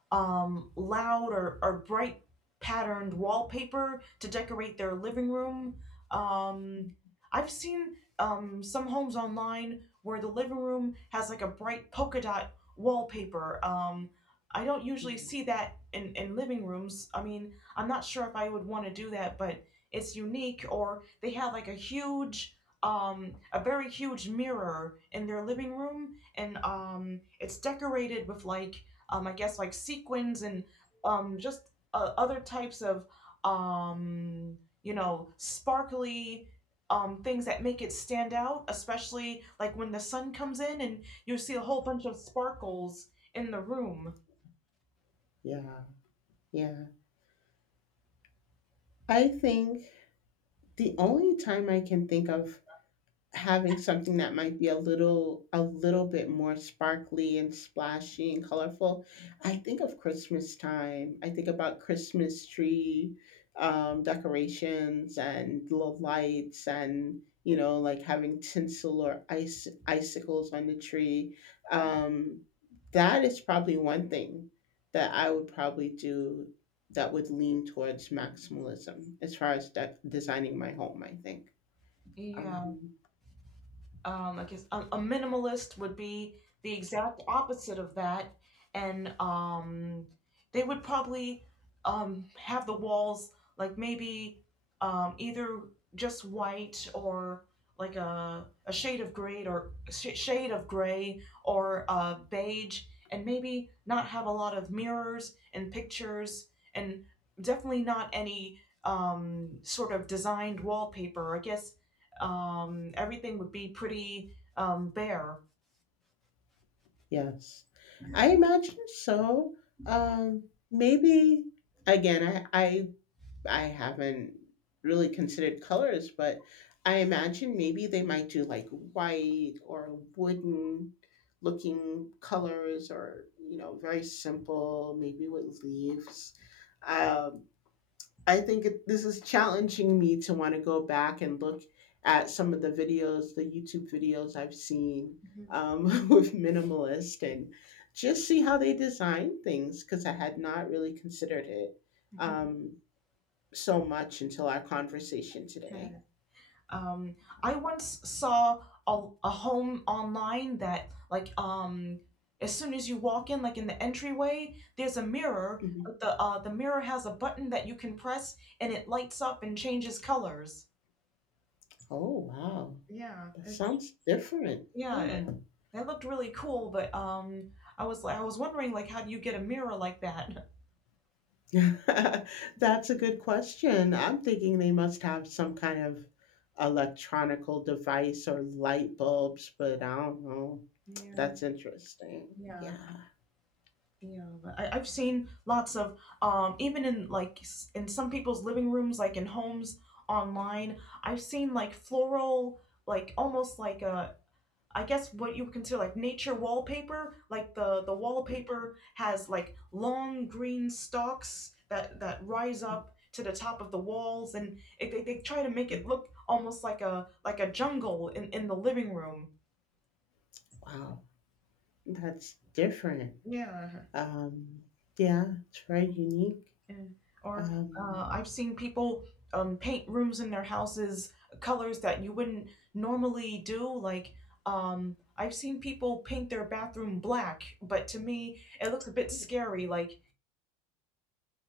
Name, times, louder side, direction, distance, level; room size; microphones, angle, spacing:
voice 1, 0.1-2.1 2.6-5.8 6.1-6.8 7.3-7.9 8.2-12.5 12.8-14.1 14.5-19.6 19.9-22.5 22.8-26.1 26.4-28.7 29.1-30.6 31.0-31.6 31.9-34.6 34.8-36.4 36.9-43.0 43.3-44.1 52.7-52.8 82.2-82.7 84.0-86.3 86.6-88.3 88.7-90.0 90.5-91.4 91.8-93.3 93.6-94.3 94.8-95.7 95.9-97.4 97.8-106.4 106.7-107.0 107.4-108.5 108.8-111.7 112.2-114.2 114.6-115.4 118.0-118.2 145.3-145.5 152.3-152.4 155.7-156.0 156.3-160.8 161.1-162.0 162.4-170.6 172.9-173.6 174.7-175.2 175.7-180.4 190.9-191.3 192.4-192.7 194.0-202.5 202.9-204.1 204.7-212.8 213.1-216.0 216.3-219.3 223.2-223.8 226.7-226.9 227.2-229.0 229.3-231.1 231.4-234.0 234.4-239.9, equal, ahead, 0.9 m, -34 dB
voice 2, 45.4-45.9 46.5-46.9 49.1-49.8 50.8-52.6 53.3-67.1 67.4-72.4 72.9-74.4 74.9-76.4 76.9-81.4 82.4-82.9 117.1-119.5 119.9-120.4 120.7-121.4 121.9-122.9 123.4-124.3 124.8-130.9 131.4-137.4 138.3-141.6 142.0-145.1 145.5-151.7 152.2-152.7 153.5-155.9 165.6-165.8 171.9-172.8 173.3-174.6 174.9-175.4 181.5-186.0 186.6-190.6 191.2-192.3 192.6-193.0 220.7-221.0 221.9-223.1 223.9-224.6 225.0-226.4 227.4-228.0, left 9 dB, 85° left, 0.6 m, -30 dB
2.8 x 2.4 x 2.8 m
supercardioid pair, 130°, 17 cm